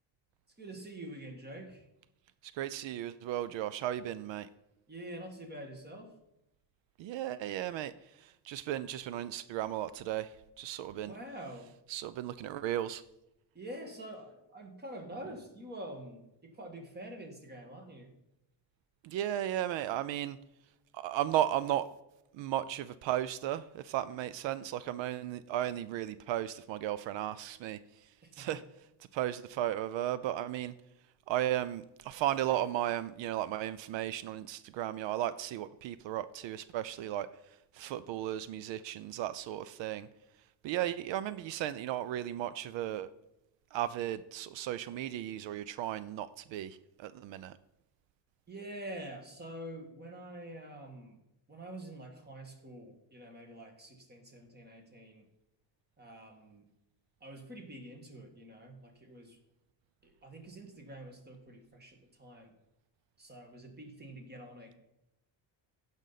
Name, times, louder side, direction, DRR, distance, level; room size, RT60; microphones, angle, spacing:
voice 1, 0.6-1.9 4.9-6.2 11.0-11.7 13.5-18.1 28.2-28.6 48.5-51.2 51.5-55.3 56.0-56.6 57.2-59.4 60.0-62.5 63.2-64.8, right 1 dB, 20° right, 5 dB, 1.5 m, -46 dB
voice 2, 2.4-4.5 7.0-7.9 8.2-10.3 10.6-11.1 11.9-13.0 19.0-20.4 20.9-21.9 22.3-27.8 28.3-28.6 29.1-30.7 31.3-37.3 37.7-40.1 40.6-43.1 43.7-47.6, right 12 dB, 75° right, 16 dB, 0.5 m, -35 dB
15.5 x 5.3 x 4.0 m, 0.89 s
cardioid pair, 160°, 44 cm